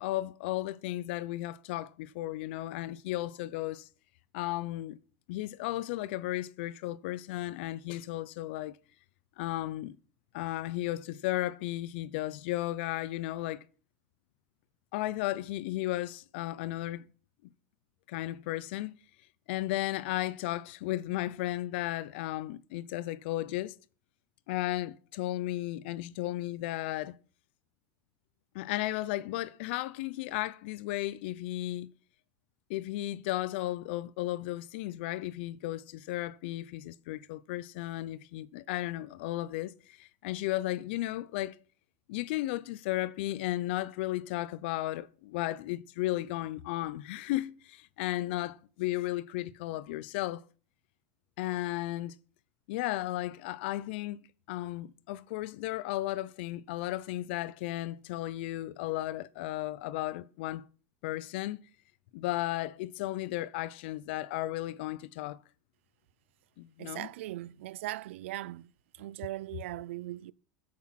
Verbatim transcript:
of all the things that we have talked before, you know. And he also goes, um he's also like a very spiritual person, and he's also like, um uh he goes to therapy, he does yoga, you know, like I thought he he was uh, another kind of person. And then I talked with my friend that um, it's a psychologist, and told me, and she told me that, and I was like, but how can he act this way if he if he does all of all of those things, right? If he goes to therapy, if he's a spiritual person, if he, I don't know, all of this. And she was like, you know, like you can go to therapy and not really talk about what it's really going on, and not be really critical of yourself. And yeah, like i, I think, um, of course there are a lot of thing a lot of things that can tell you a lot uh, about one person, but it's only their actions that are really going to talk, you know. Exactly, exactly. Yeah, I'm totally agree with you.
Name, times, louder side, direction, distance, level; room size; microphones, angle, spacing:
voice 1, 0.0-3.9 4.3-5.0 5.3-8.8 9.4-10.0 10.3-13.6 14.9-17.0 18.1-18.9 19.5-23.7 24.5-27.2 28.5-31.9 32.7-41.6 42.1-50.4 51.4-52.2 52.7-54.2 54.5-60.6 61.0-61.6 62.1-65.4 66.6-67.1, left 16 dB, 60° left, 0.6 m, -34 dB
voice 2, 66.8-70.3, right 16 dB, 85° right, 0.6 m, -39 dB
14.5 x 8.6 x 5.9 m
supercardioid pair, 170°, 7 cm